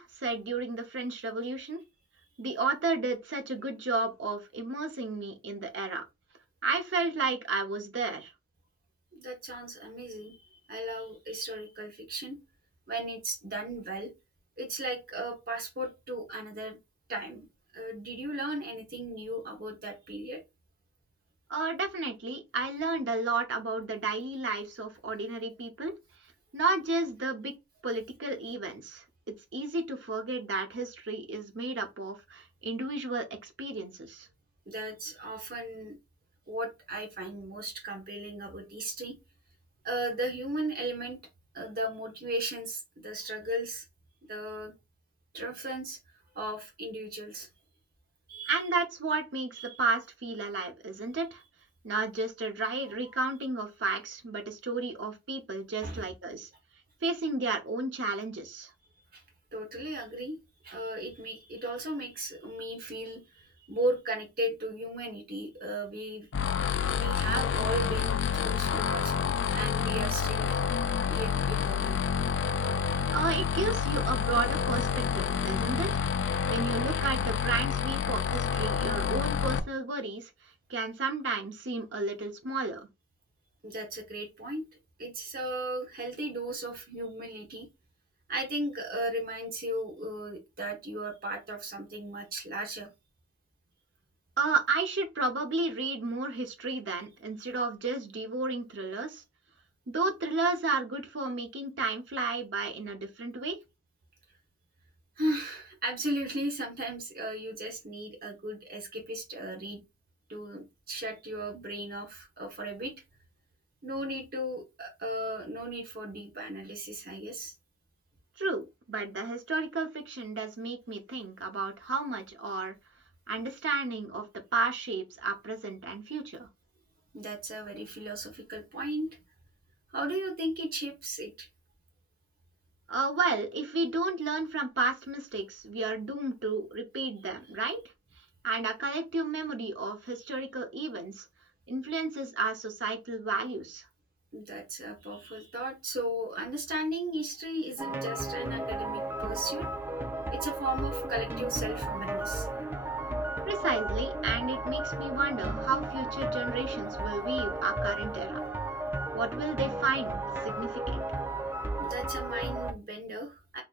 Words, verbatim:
said during the French Revolution. The author did such a good job of immersing me in the era. I felt like I was there. That sounds amazing. I love historical fiction. When it's done well, it's like a passport to another time. Uh, did you learn anything new about that period? Uh, definitely, I learned a lot about the daily lives of ordinary people, not just the big political events. It's easy to forget that history is made up of individual experiences. That's often what I find most compelling about history. Uh, the human element, uh, the motivations, the struggles, the triumphs of individuals. And that's what makes the past feel alive, isn't it? Not just a dry recounting of facts, but a story of people just like us, facing their own challenges. Totally agree. Uh, it make it also makes me feel more connected to humanity. Uh, we we have all been through so much, and we are still yet evolving. Uh, it gives you a broader perspective, doesn't it? When you look at the grand sweep of history, your own personal worries can sometimes seem a little smaller. That's a great point. It's a healthy dose of humility. I think uh, reminds you uh, that you are part of something much larger. Uh, I should probably read more history then instead of just devouring thrillers. Though thrillers are good for making time fly by in a different way. Absolutely. Sometimes uh, you just need a good escapist uh, read to shut your brain off uh, for a bit. No need to, uh, uh, no need for deep analysis, I guess. True, but the historical fiction does make me think about how much our understanding of the past shapes our present and future. That's a very philosophical point. How do you think it shapes it? Uh, well, if we don't learn from past mistakes, we are doomed to repeat them, right? And our collective memory of historical events influences our societal values. That's a powerful thought. So, understanding history isn't just an academic pursuit, it's a form of collective self awareness. Precisely, and it makes me wonder how future generations will view our current era. What will they find significant? That's a mind bender.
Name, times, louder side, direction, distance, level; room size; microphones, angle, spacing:
voice 1, 0.0-1.8 2.4-6.0 6.6-8.3 21.5-25.9 26.5-27.5 27.8-34.3 48.5-51.4 51.8-56.5 57.0-58.7 73.1-76.0 76.5-80.3 80.7-82.9 94.4-99.2 99.9-103.6 118.4-122.7 123.3-124.3 124.5-126.5 132.9-137.8 138.4-141.3 141.7-143.9 153.4-158.4 159.1-161.0, right 3 dB, 70° right, 0.8 m, -32 dB
voice 2, 9.1-10.4 10.7-12.4 12.9-14.1 14.6-16.8 17.1-17.5 17.7-20.4 34.7-36.0 36.5-39.1 39.8-41.2 41.5-43.8 44.3-44.7 45.3-46.0 46.3-47.5 48.3-48.6 49.5-49.8 52.8-53.2 55.8-56.1 59.1-59.2 59.5-60.4 60.6-66.3 67.0-70.7 71.1-72.0 72.7-73.1 83.6-84.6 85.0-87.7 88.3-92.9 105.2-109.8 110.3-112.9 113.8-117.5 127.1-129.1 129.9-131.5 144.3-149.7 150.3-152.5 161.8-163.6, right 1 dB, 50° right, 1.1 m, -36 dB
sound 1, 66.3-79.6, left 7 dB, 70° left, 0.4 m, -29 dB
sound 2, 147.8-162.7, right 2 dB, 10° right, 0.3 m, -34 dB
4.0 x 2.8 x 2.3 m
head